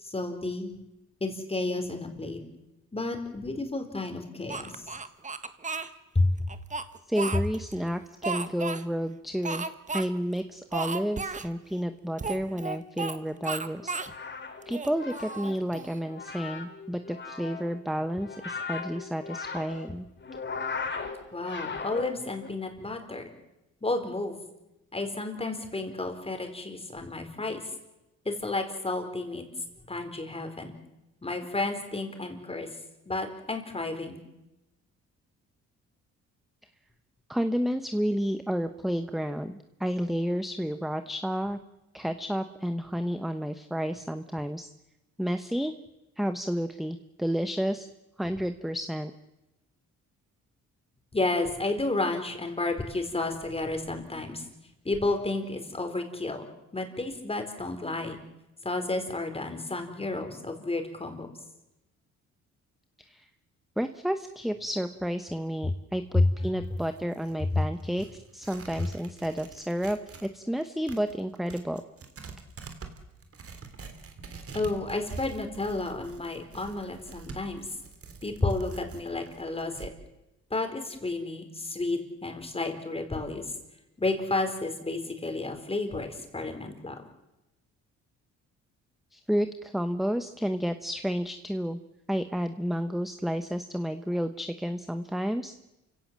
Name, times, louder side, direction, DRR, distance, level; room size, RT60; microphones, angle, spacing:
voice 1, 0.0-0.7 1.2-2.4 2.9-4.9 6.1-6.3 21.3-23.3 23.8-24.4 24.9-27.6 28.2-29.4 29.9-30.8 31.2-32.7 33.1-34.2 51.1-54.4 54.8-56.5 56.7-58.2 58.6-61.3 66.1-66.3 67.5-67.6 74.5-77.6 78.2-79.9 80.5-83.4 84.0-87.0, left 2 dB, 20° left, 5 dB, 4.4 m, -31 dB
Speech, 4.5-5.9 6.5-7.7 8.2-8.8 9.4-10.1 10.3-10.4 10.7-11.5 12.2-13.2 13.4-14.1 14.6-16.0, right 4 dB, 25° right, 1.5 m, -34 dB
voice 2, 7.1-9.7 9.9-13.9 14.7-20.1 37.3-41.6 41.9-44.7 45.2-45.7 46.2-47.9 48.2-49.1 63.1-63.3 63.8-68.1 68.3-71.8 89.1-91.8 92.1-95.5, equal, ahead, 9 dB, 1.1 m, -31 dB
sound 1, 13.8-22.5, left 5 dB, 40° left, 2.9 m, -38 dB
Tearing, 66.6-70.3 70.6-79.9, right 5 dB, 50° right, 3.2 m, -46 dB
28.5 x 17.0 x 7.6 m, 0.96 s
cardioid pair, 90°, 30 cm